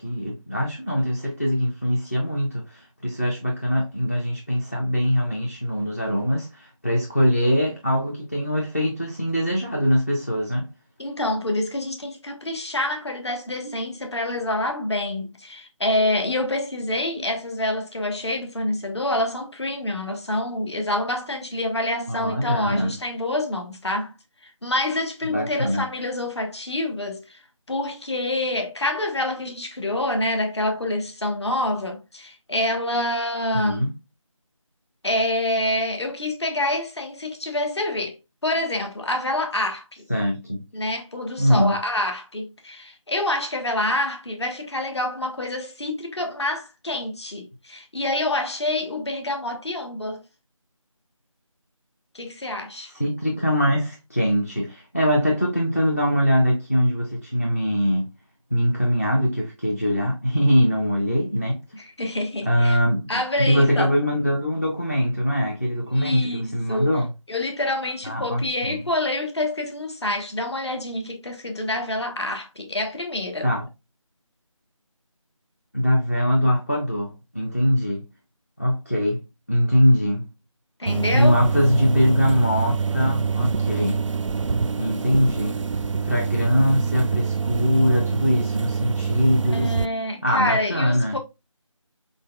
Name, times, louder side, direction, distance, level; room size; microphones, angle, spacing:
voice 1, 0.0-10.7 22.1-22.9 25.3-25.9 33.5-33.9 40.1-40.6 41.4-41.8 53.0-58.1 58.5-61.6 62.4-67.1 68.0-68.8 73.4-73.7 75.7-78.0 78.6-79.2 79.5-80.3 81.1-84.0 84.8-85.6 86.0-89.7 90.2-91.2, equal, 25° left, 0.5 m, -22 dB
voice 2, 11.0-24.1 24.4-27.4 27.7-33.9 35.0-38.2 38.4-40.0 40.7-50.2 52.1-52.9 61.7-62.8 63.1-63.9 65.9-66.9 67.3-73.5 80.8-81.4 89.5-91.2, left 1 dB, 55° left, 1.3 m, -27 dB
sound 1, 80.9-89.9, right 5 dB, 65° right, 0.4 m, -25 dB
4.1 x 3.9 x 2.3 m
figure-of-eight pair, 170°, 17 cm